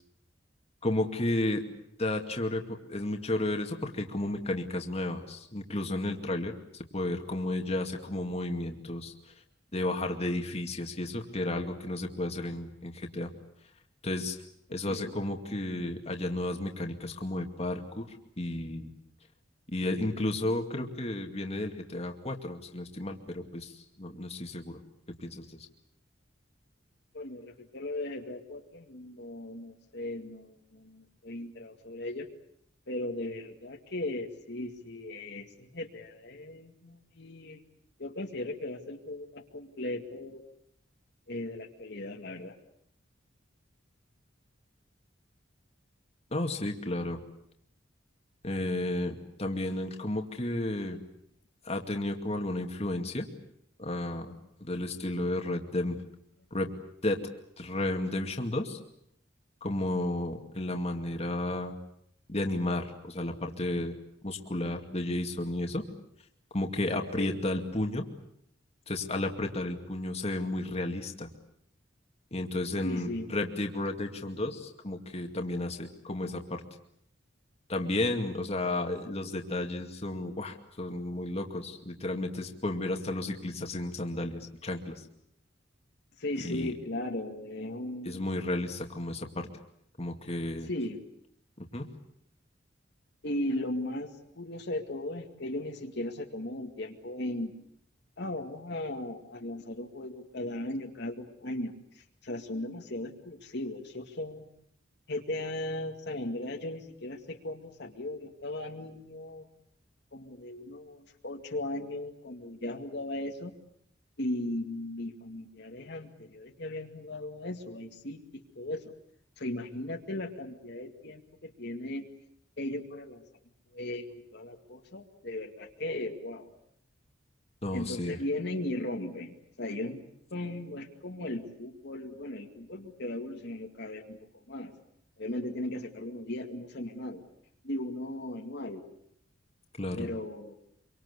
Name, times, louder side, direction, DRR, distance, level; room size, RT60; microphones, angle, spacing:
voice 1, 0.8-1.6 2.0-9.3 9.7-13.3 14.0-14.4 14.7-18.1 18.4-18.9 19.7-24.8 25.2-25.7 46.3-47.2 48.4-51.0 51.6-53.3 53.8-54.3 54.6-56.0 56.5-56.7 57.0-57.2 57.6-58.8 59.6-61.7 62.3-63.9 64.2-65.8 66.5-68.0 68.9-71.3 72.3-76.6 77.7-85.0 86.4-86.7 88.0-89.5 90.0-90.7 91.6-91.9 127.6-128.2 139.8-140.1, left 1 dB, 35° left, 4 dB, 2.4 m, -32 dB
voice 2, 14.7-15.1 27.1-32.3 32.9-37.6 38.0-40.4 41.3-42.6 67.1-67.4 72.8-73.3 86.2-88.2 90.7-91.0 93.2-94.1 94.4-97.5 98.2-104.5 105.1-109.5 110.1-113.6 114.2-118.9 119.4-122.1 122.6-123.2 123.7-126.5 127.7-130.0 130.3-134.2 134.5-134.7 135.2-137.2 137.6-138.8 140.0-140.6, left 1 dB, 60° left, 3 dB, 2.2 m, -37 dB
26.0 x 24.5 x 8.3 m, 0.71 s
head